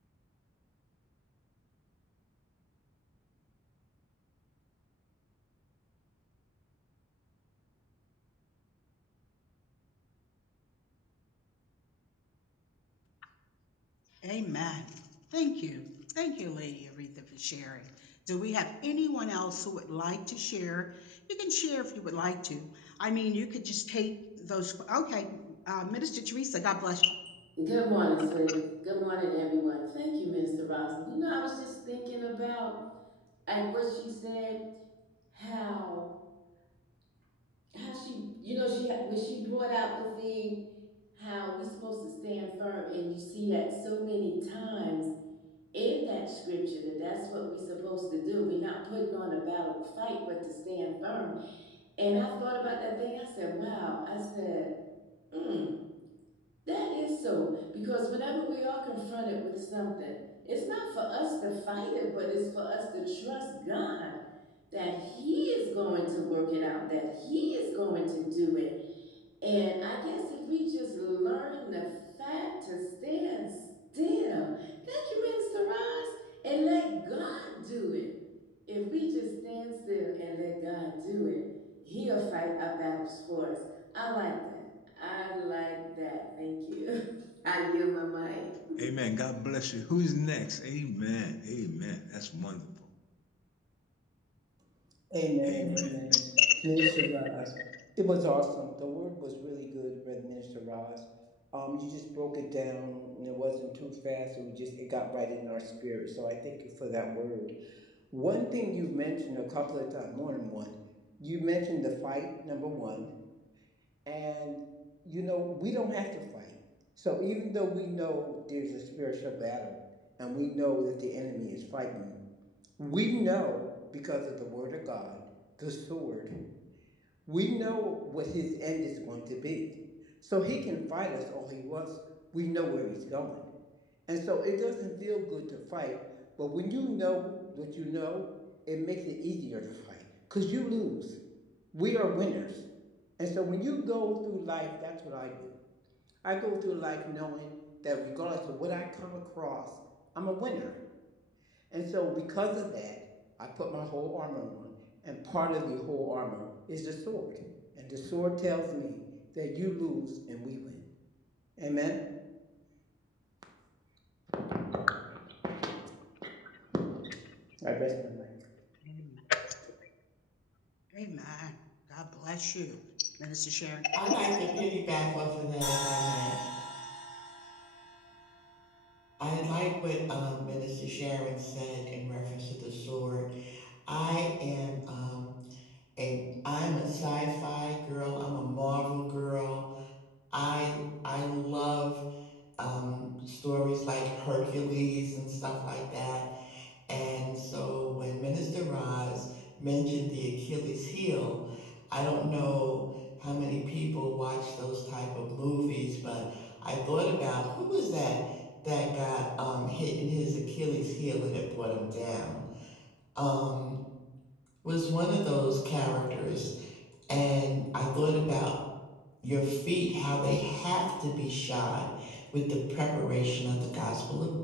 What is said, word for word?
Amen. Thank you. Thank you, Lady Aretha, for sharing. Do we have anyone else who would like to share? You can share if you would like to. I mean, you could just take those. Okay, uh, Minister Teresa, God bless you. Good morning, sis. Good morning, everyone. Thank you, Minister Rosin. You know, I was just thinking about, like what she said, how, how she, you know, she when she brought out the thing, how we supposed to stand firm, and you see that so many times in that scripture that that's what we're supposed to do. We're not putting on a battle to fight, but to stand firm. And I thought about that thing. I said, wow. I said, mm, that is so. Because whenever we are confronted with something, it's not for us to fight it, but it's for us to trust God that He is going to work it out, that He is going to do it. And I guess if we just learn the fact to stand still, thank you, Minister Roz, and let God do it. If we just stand still and let God do it, He'll fight our battles for us. I like that. I like that. Thank you. I yield my mic. Amen. God bless you. Who's next? Amen. Amen. That's wonderful. Amen. Amen. Minister Roz, it was awesome. The word was really good, Brother Minister Roz. Um, you just broke it down, and it wasn't too fast. It was just it got right in our spirit. So I thank you for that word. One thing you've mentioned a couple of times, more than one. You mentioned the fight, number one, and you know we don't have to fight. So even though we know there's a spiritual battle, and we know that the enemy is fighting, we know because of the Word of God, the sword, we know what his end is going to be. So he can fight us all he wants. We know where he's going. And so it doesn't feel good to fight, but when you know what you know, it makes it easier to fight because you lose. We are winners. And so when you go through life, that's what I do. I go through life knowing that regardless of what I come across, I'm a winner. And so because of that, I put my whole armor on. And part of the whole armor is the sword. And the sword tells me that you lose and we win. Amen? I rest my mic. Amen. God bless you, Minister Sharon. I'd like to piggyback off of that if I may. I like what um, Minister Sharon said in reference to the sword. I am um, a I'm a sci-fi girl. I'm a Marvel girl. I I love um, stories like Hercules and stuff like that. And so when Minister Roz mentioned the Achilles heel, I don't know how many people watch those type of movies, but I thought about who was that that got um, hit in his Achilles heel and it brought him down. Um, was one of those characters, and I thought about your feet, how they have to be shod with the preparation of the gospel of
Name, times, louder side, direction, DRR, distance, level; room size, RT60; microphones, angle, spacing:
voice 1, 14.2-14.9 15.3-15.8 16.2-17.9 18.3-22.7 23.0-25.4 25.7-27.1 88.8-92.7 95.4-97.1 168.8-169.5 170.9-171.5 171.9-172.8 173.2-173.8 174.1-174.4 176.3-176.4, left 7 dB, 75° left, 13 dB, 0.3 m, -33 dB
voice 2, 27.6-28.5 28.8-32.7 33.5-34.6 35.3-36.1 37.7-40.6 41.2-45.0 45.7-54.7 55.3-55.7 56.7-60.2 60.4-64.1 64.7-68.7 69.0-71.9 72.2-73.5 73.9-76.1 76.4-78.1 78.7-81.4 81.8-83.6 83.9-84.7 85.0-87.0 87.4-88.8, equal, 50° right, -5 dB, 1.6 m, -33 dB
voice 3, 95.1-96.2 96.6-97.4 98.0-101.0 101.5-106.5 106.8-107.8 108.1-110.7 111.2-113.1 114.1-114.6 115.0-116.5 117.0-119.8 120.2-122.1 122.8-123.6 123.9-125.2 125.6-126.4 127.3-129.6 130.2-132.0 132.3-133.3 134.1-136.0 136.4-138.2 138.7-140.0 140.3-141.2 141.7-142.6 143.2-145.5 146.2-147.5 147.8-149.7 150.2-150.7 151.7-152.9 153.4-154.7 155.0-157.3 157.7-159.0 159.3-160.8 161.6-162.0 164.5-164.6 165.4-165.7 166.2-166.3 166.7-167.0 167.6-168.3, equal, 20° right, 4 dB, 0.6 m, -34 dB
voice 4, 174.0-176.4 179.2-185.6 186.0-189.9 190.3-192.3 192.6-212.8 213.1-213.8 214.6-216.8 217.1-218.5 219.2-224.3, equal, 10° left, -8 dB, 2.2 m, -33 dB
sound 1, 175.6-178.8 179.1-179.2, right 1 dB, 40° left, 1.4 m, -38 dB
6.4 x 4.3 x 3.9 m, 1.1 s
head